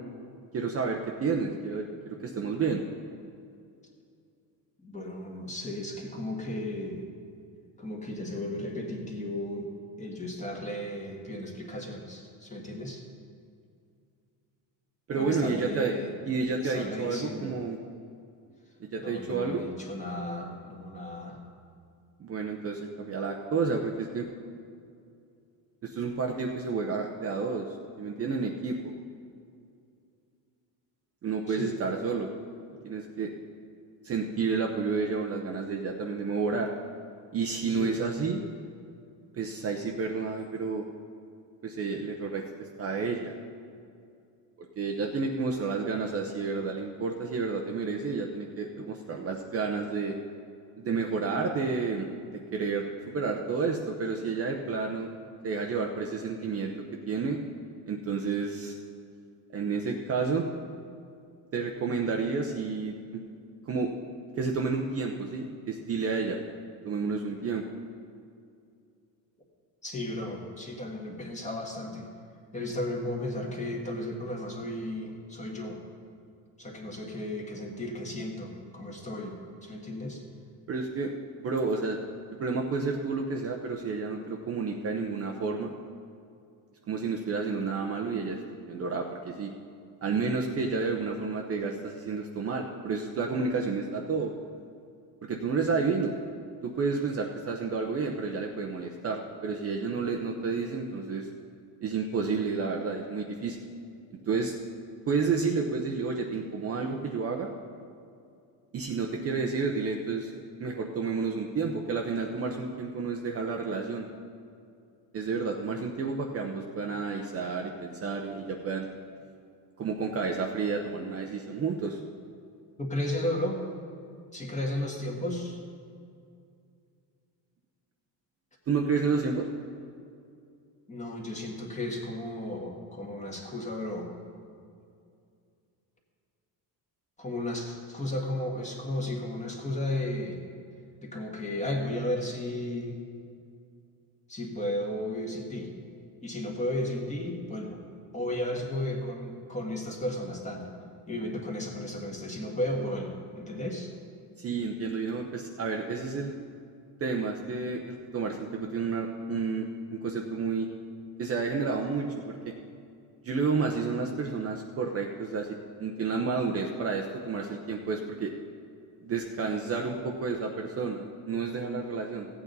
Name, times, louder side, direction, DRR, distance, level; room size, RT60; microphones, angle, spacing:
voice 1, 0.5-2.8 15.1-15.9 16.2-17.8 18.8-19.7 22.2-24.3 25.8-28.9 31.2-32.3 32.8-33.3 34.0-36.7 37.3-38.4 39.3-40.8 41.6-42.4 42.8-43.3 44.8-50.2 50.8-52.9 53.1-55.1 55.4-56.7 57.1-57.4 57.9-58.7 59.5-60.5 61.5-63.2 63.7-63.9 64.4-66.4 66.8-67.6 80.7-81.1 81.4-82.0 82.4-85.7 86.9-88.4 88.7-89.5 90.0-94.3 95.2-96.1 96.6-101.3 101.8-103.6 104.3-104.5 105.1-107.5 108.7-110.3 110.6-114.1 115.1-118.9 119.8-122.0 128.7-129.5 154.4-156.4 157.0-160.7 161.2-162.5 163.2-168.3 169.0-172.3, right 4 dB, 30° right, 2 dB, 0.7 m, -30 dB
voice 2, 4.8-7.1 7.8-9.7 10.0-13.0 15.1-16.1 16.6-17.6 19.0-21.4 31.5-31.7 37.7-38.0 69.8-72.1 72.5-75.8 76.6-80.2 122.8-123.6 124.3-125.6 130.9-134.1 137.2-140.4 141.0-142.9 144.3-145.7 146.2-147.8 148.1-150.7 151.1-153.9, left 1 dB, 15° left, 0 dB, 1.6 m, -34 dB
15.5 x 8.6 x 4.0 m, 2.4 s
cardioid pair, 140°, 45 cm